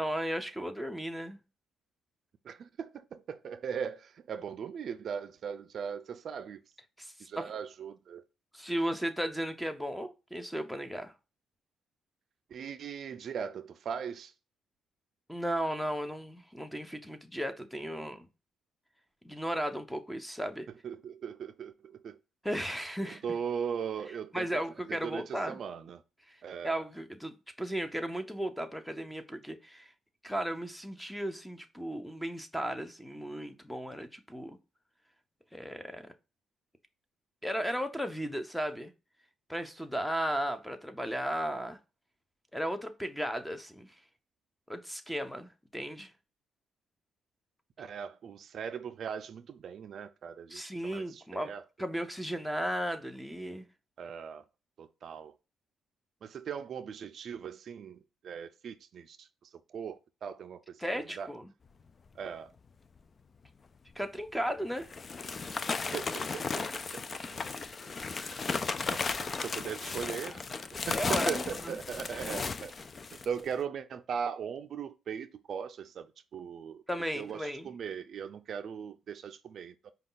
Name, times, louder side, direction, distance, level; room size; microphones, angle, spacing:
voice 1, 0.0-1.4 7.0-7.5 8.5-11.1 15.3-18.3 19.2-20.7 22.4-23.2 24.3-25.6 26.3-26.4 26.6-29.9 30.2-34.6 35.5-36.1 37.4-38.9 39.5-41.8 42.5-43.9 44.7-46.1 50.5-51.5 51.8-53.6 60.8-61.5 64.0-64.9 68.4-68.6 70.9-71.8 76.9-77.7, equal, 5° left, 0.7 m, -35 dB
voice 2, 2.4-6.6 7.2-8.2 12.5-14.3 20.8-21.7 22.0-22.2 23.0-24.5 24.9-26.0 26.4-26.8 47.8-51.6 54.0-54.4 54.8-55.3 56.2-59.3 59.7-60.8 61.2-61.3 62.2-62.5 65.8-67.0 68.2-68.4 68.9-72.8 73.3-76.1 76.3-76.8 77.1-79.9, right 7 dB, 60° right, 0.4 m, -39 dB
sound 1, 64.0-64.1 64.7-73.4, left 4 dB, 35° left, 0.4 m, -35 dB
5.1 x 2.3 x 3.8 m
cardioid pair, 90°, 0 cm